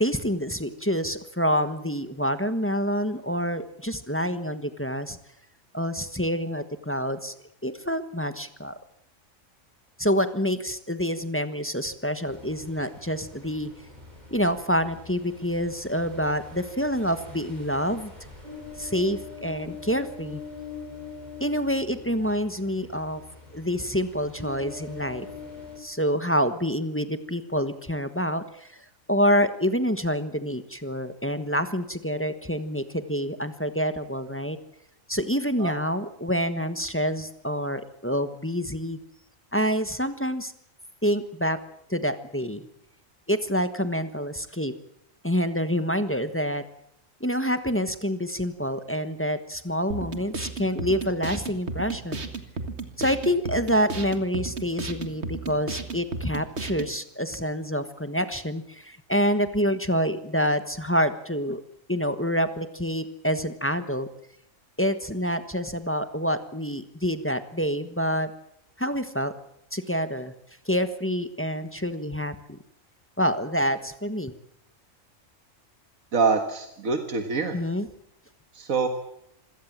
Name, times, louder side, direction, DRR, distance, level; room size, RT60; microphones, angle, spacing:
voice 1, 0.0-5.2 5.7-7.3 7.6-8.7 10.0-13.7 14.3-18.1 18.8-20.4 21.4-23.2 23.5-25.3 25.8-34.6 35.1-39.0 39.5-40.5 41.0-41.6 41.9-42.6 43.3-44.7 45.2-46.6 47.2-52.2 53.0-61.6 61.9-64.1 64.8-68.3 68.8-69.3 69.7-70.3 70.6-72.6 73.2-74.3 77.5-77.9, equal, 10° left, 10 dB, 1.2 m, -27 dB
Ocean, 12.3-25.8, left 4 dB, 30° right, 6.0 m, -43 dB
sound 1, 49.9-56.9, right 3 dB, 55° right, 2.1 m, -34 dB
voice 2, 76.1-77.6 78.5-78.9, right 4 dB, 90° right, 6 dB, 2.0 m, -25 dB
26.5 x 17.5 x 7.4 m, 0.76 s
omnidirectional pair, 1.4 m